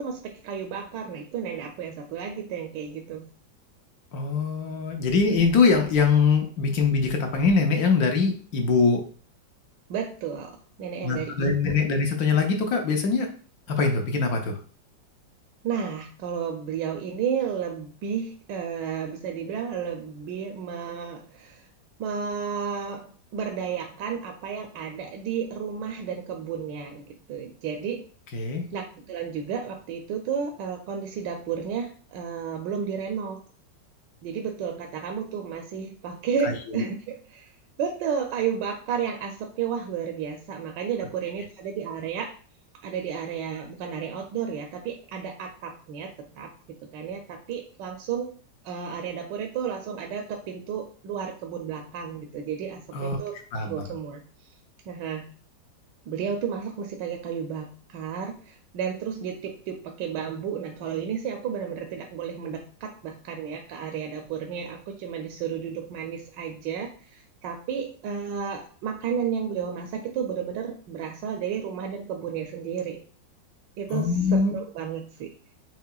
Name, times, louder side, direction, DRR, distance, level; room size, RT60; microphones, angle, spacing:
voice 1, 0.0-3.3 9.9-11.7 15.6-21.7 22.0-28.1 28.7-33.4 34.2-37.5 37.8-42.3 42.8-48.3 48.6-53.4 53.7-54.2 54.9-55.3 56.1-73.0 73.8-75.3, right 7 dB, 75° right, 3 dB, 1.2 m, -32 dB
voice 2, 4.1-9.0 11.0-13.3 13.7-14.6 28.3-28.7 36.4-36.8 52.9-53.2 53.5-53.8 73.9-74.5, left 4 dB, 65° left, 3 dB, 1.0 m, -23 dB
5.7 x 3.1 x 2.3 m, 0.41 s
omnidirectional pair, 2.0 m